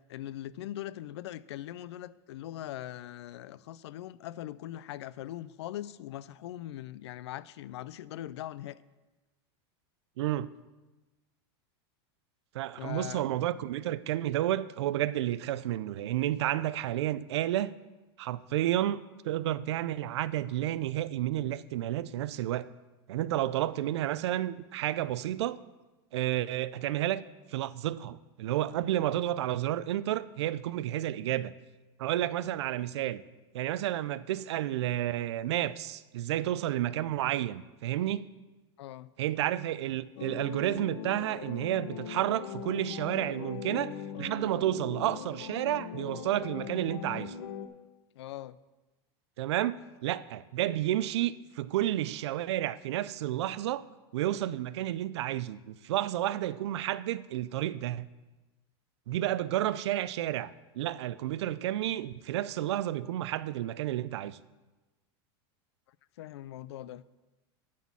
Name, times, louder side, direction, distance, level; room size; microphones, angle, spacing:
voice 1, 0.1-8.8 12.8-13.2 38.8-39.1 48.2-48.6 66.2-67.0, left 13 dB, 85° left, 0.4 m, -41 dB
voice 2, 10.2-10.5 12.5-17.7 18.2-22.7 23.1-25.6 26.1-27.2 27.5-31.5 32.0-33.2 33.5-38.3 39.2-43.9 44.2-47.4 49.4-49.7 50.0-53.8 54.1-58.1 59.1-64.4, right 13 dB, 90° right, 0.4 m, -31 dB
sound 1, 40.2-47.7, left 8 dB, 60° left, 0.8 m, -40 dB
10.5 x 4.3 x 7.2 m
supercardioid pair, 145°, 14 cm